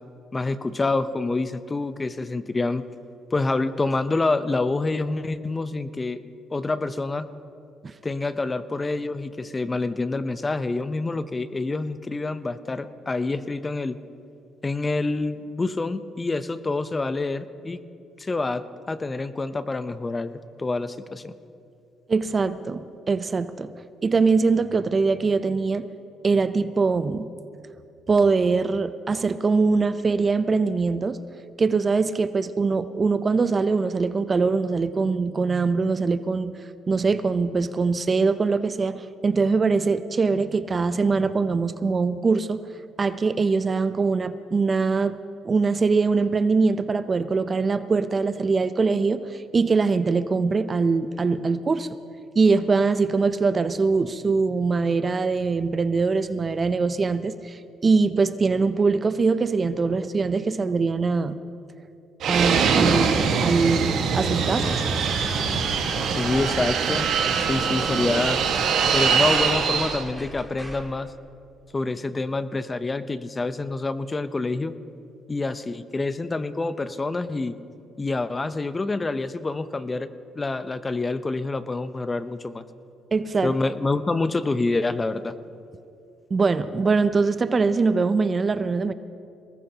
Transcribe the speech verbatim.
más escuchados, como dices tú, que se sentirían pues habl- tomando la, la voz ellos mismos sin que otra persona tenga que hablar por ellos y que se malentienda el mensaje. Ellos mismos lo que ellos escriban va a estar ahí escrito en el, en el buzón y eso todo se va a leer y se va a, a tener en cuenta para mejorar toda la situación. Exacto, exacto. Y también siento que otra idea que yo tenía era tipo poder hacer como una feria de emprendimientos, que tú sabes que pues uno, uno cuando sale, uno sale con calor, uno sale con, con hambre, uno sale con, no sé, con, pues con sed o con lo que sea. Entonces me parece chévere que cada semana pongamos como un curso a que ellos hagan como una, una, una serie de un emprendimiento para poder colocar en la puerta de la salida del colegio y que la gente le compre al, al, al curso. Y ellos puedan así como explotar su, su madera de emprendedores, su madera de negociantes, y pues tienen un público fijo que serían todos los estudiantes que saldrían a, a, a, a, a sus casas. Sí, exacto. Sí, sí, sería, sería una buena forma también de que aprendan más sobre ese tema empresarial que quizá a veces no se da mucho en el colegio y así crecen también como personas y, y avanzan. Yo creo que en realidad si podemos cambiar la, la calidad del colegio la podemos mejorar mucho más. Pero me, Exacto. me gustan mucho tus ideas, la verdad. Bueno, bueno, entonces ¿te parece si nos vemos mañana en la reunión de mañana?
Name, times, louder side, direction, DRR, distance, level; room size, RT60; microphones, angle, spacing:
voice 1, 0.3-2.8 3.3-6.2 6.5-7.3 8.0-14.0 14.6-17.8 18.2-20.3 20.6-21.3 66.2-67.1 67.5-68.4 68.9-71.1 71.7-74.7 75.3-77.6 78.0-80.1 80.4-82.6 83.4-85.3, left 3 dB, 25° left, 13 dB, 0.8 m, -27 dB
voice 2, 22.1-23.7 24.0-25.9 26.2-27.3 28.1-31.2 31.6-36.6 36.9-42.6 43.0-45.2 45.4-51.9 52.4-61.4 62.3-64.8 83.1-83.5 86.3-88.9, right 4 dB, 35° right, 13 dB, 0.7 m, -22 dB
Fixed-wing aircraft airplane, 62.2-70.0, right 6 dB, 70° right, 1.6 m, -23 dB
sound 1, 64.6-70.9, right 1 dB, 5° right, 3.1 m, -37 dB
23.0 x 19.5 x 2.9 m, 2.5 s
supercardioid pair, 60°, 0 cm